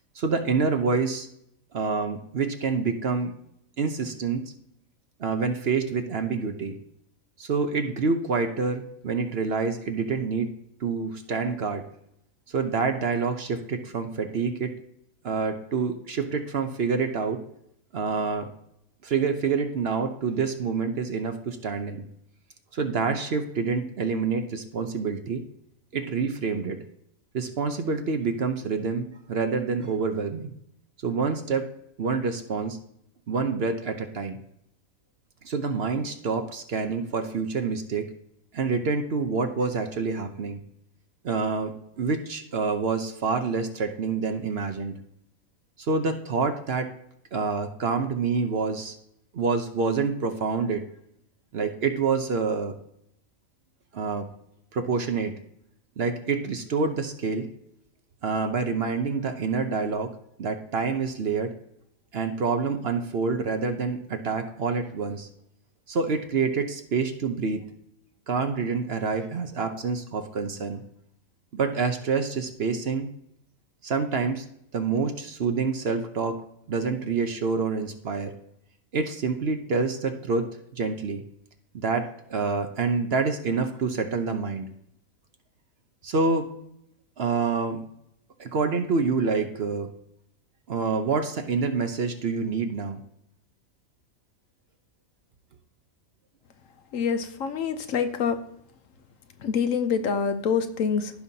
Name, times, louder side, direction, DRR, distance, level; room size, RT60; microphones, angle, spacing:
voice 1, 0.2-1.3 1.7-3.3 3.8-4.4 5.2-6.8 7.4-10.5 10.8-11.8 12.5-14.7 15.2-17.4 17.9-18.5 19.0-22.0 22.7-25.4 25.9-26.8 27.3-30.5 31.0-31.7 32.0-32.8 33.3-34.4 35.4-38.1 38.5-40.6 41.2-44.9 45.8-46.9 47.3-49.0 49.3-50.8 51.5-52.7 53.9-54.3 54.7-55.3 56.0-57.5 58.2-60.1 60.4-61.5 62.1-65.3 65.9-67.6 68.3-70.8 71.5-73.1 73.8-74.4 74.7-76.4 76.7-78.3 78.9-80.5 80.7-81.2 81.7-84.7 86.0-86.5 87.2-87.8 88.4-89.9 90.7-93.0, right 4 dB, 55° right, 7 dB, 0.9 m, -27 dB
voice 2, 96.9-98.4 99.4-101.1, left 6 dB, 70° left, 9 dB, 1.1 m, -26 dB
15.5 x 5.5 x 2.8 m, 0.77 s
omnidirectional pair, 1.5 m